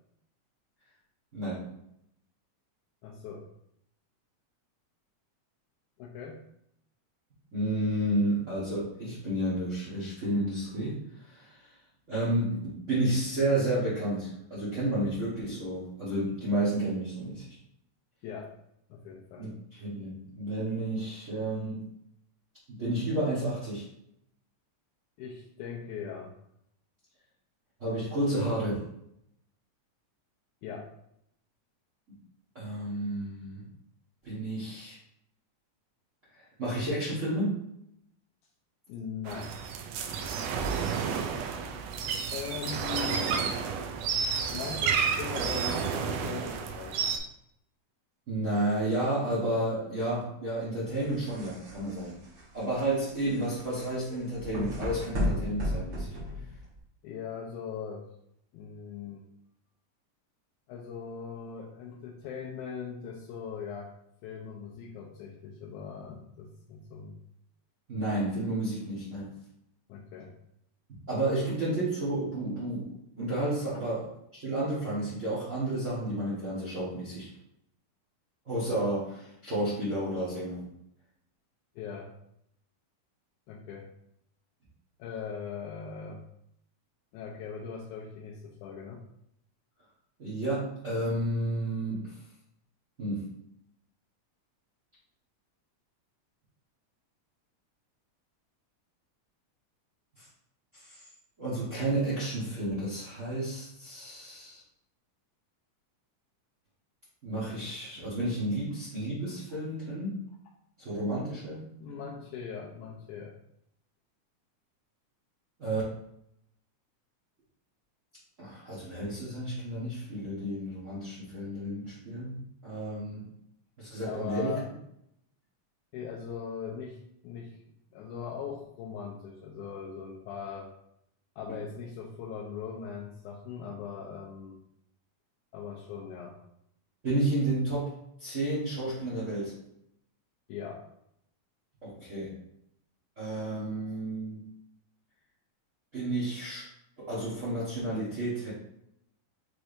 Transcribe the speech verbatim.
Nein. Ach so, okay. Mm, Also ich bin ja in der Sch- Filmindustrie. Ähm, bin ich sehr, sehr bekannt. Also kennt man mich wirklich so. Also die meisten kennen mich so mäßig. Ja, auf jeden Fall. Okay. Wenn ich, ähm, bin ich über eins Komma achtzig? Ich denke ja. Habe ich kurze Haare? Ja. Ähm, bin ich, mache ich Actionfilme? Nein. Ähm, nein, das Thema ist aber nicht Entertainment. Na ja, aber ja, ja, Entertainment schon, ja, kann man sagen. Aber halt eben, was, was heißt denn Entertainment? Alles kann Entertainment sein, mäßig. Ja, also, mh, also Entertainment ist so, ja, Film und Musik hauptsächlich, aber das ist nicht so, Nein, Film und Musik nicht, nein. okay. Aber ich gebe dir einen Tipp, so, du, du unterhaltest, aber ich will andere Fragen. Es gibt ja auch andere Sachen, die man im Fernsehen schaut, mäßig. Außer Schauspieler oder Sänger. Ja, okay. Äh, ja, okay, aber du hast, glaube ich, die nächste Frage, ne? Ja, ähm, hm. Also keine Actionfilme. Das heißt, mache ich, also wenn ich einen Liebes, Liebesfilm drin, so romantische, Manche ja, manche ja. äh, also um ehrlich zu sein, ich kenne da nicht viele, die in romantischen Filmen drin mitspielen. Ähm, du hast gesagt Amerika. Aber eh, also nicht, nicht, also auch romantisch, also so ein paar, aber jetzt nicht so full-on Romance-Sachen, aber, ähm, aber schon, ja. Bin ich in den Top zehn Schauspielern der Welt? Ja, Okay. Ähm, bin ich, sp- also von Nationalität her.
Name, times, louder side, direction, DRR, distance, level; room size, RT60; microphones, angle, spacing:
voice 1, 1.3-1.6 7.5-11.7 12.1-12.6 12.9-17.5 19.4-21.9 22.7-23.8 27.8-28.9 32.1-32.2 32.5-33.7 34.2-35.0 36.6-37.7 48.3-52.2 52.5-56.1 67.9-69.3 71.1-77.3 78.4-80.6 90.2-92.1 93.0-93.3 100.2-100.3 100.7-101.0 101.4-104.6 107.2-110.2 110.8-111.6 111.9-112.1 115.6-115.8 118.4-123.2 123.8-124.6 137.0-137.9 138.2-139.5 141.8-142.3 143.2-144.4 145.9-146.7 147.0-148.5, right 1 dB, 65° right, -9 dB, 0.7 m, -31 dB
voice 2, 3.0-3.5 6.0-6.4 18.2-18.5 18.9-19.5 25.2-26.3 30.6-30.9 38.9-39.5 41.4-41.8 42.3-43.5 44.4-47.0 57.0-58.1 58.5-59.2 60.7-63.9 64.2-67.1 69.9-70.3 81.8-82.1 83.5-83.9 85.0-86.2 87.1-89.0 109.5-109.6 111.1-111.3 111.8-113.3 124.0-124.7 125.9-127.0 127.2-127.6 127.9-130.7 131.4-134.6 135.5-136.4 140.5-140.8, left 6 dB, 80° left, -2 dB, 2.0 m, -40 dB
sound 1, 39.3-47.2, right 6 dB, 85° right, 1.5 m, -31 dB
throwing garbage wing paper, 50.9-56.8, left 1 dB, 45° right, 1.6 m, -35 dB
6.0 x 3.3 x 2.6 m, 0.76 s
omnidirectional pair, 3.6 m